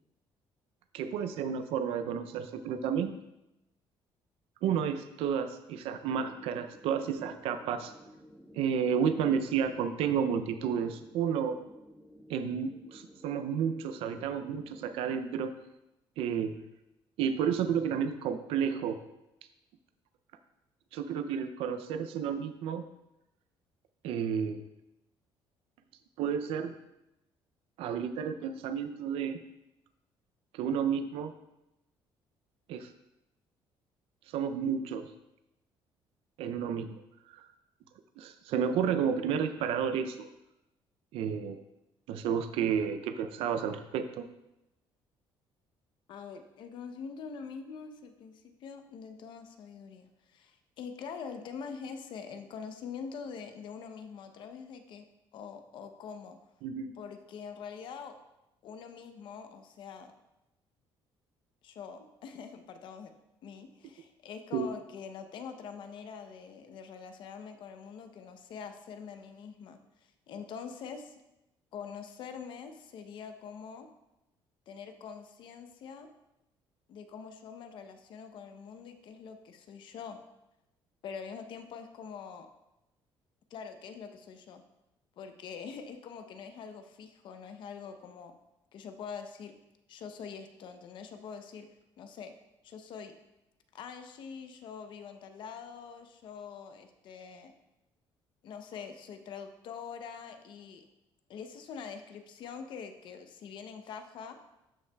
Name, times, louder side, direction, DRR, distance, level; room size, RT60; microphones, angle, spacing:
voice 1, 0.9-3.1 4.6-7.9 8.5-11.6 12.3-15.5 16.2-16.6 17.2-19.0 20.9-22.8 24.0-24.6 26.2-26.7 27.8-29.4 30.5-31.3 32.7-32.9 34.3-35.1 36.4-37.0 37.3-37.5 38.2-40.3 41.1-41.6 42.1-44.3 56.6-56.9 64.5-64.7, right 7 dB, 85° right, 9 dB, 0.4 m, -31 dB
sound 1, 6.0-14.9, equal, 5° left, 1.6 m, -54 dB
voice 2, 46.1-55.0 55.3-56.4 57.0-58.2 58.6-60.1 61.6-63.1 63.4-71.2 71.7-73.9 74.7-76.1 76.9-80.2 81.0-82.5 83.5-84.6 85.2-88.3 88.7-89.6 89.9-91.7 92.0-92.3 92.6-93.1 93.7-97.5 98.4-100.8 101.3-104.4, left 6 dB, 55° left, 7 dB, 0.7 m, -44 dB
12.5 x 5.5 x 2.3 m, 0.92 s
cardioid pair, 155°, 9 cm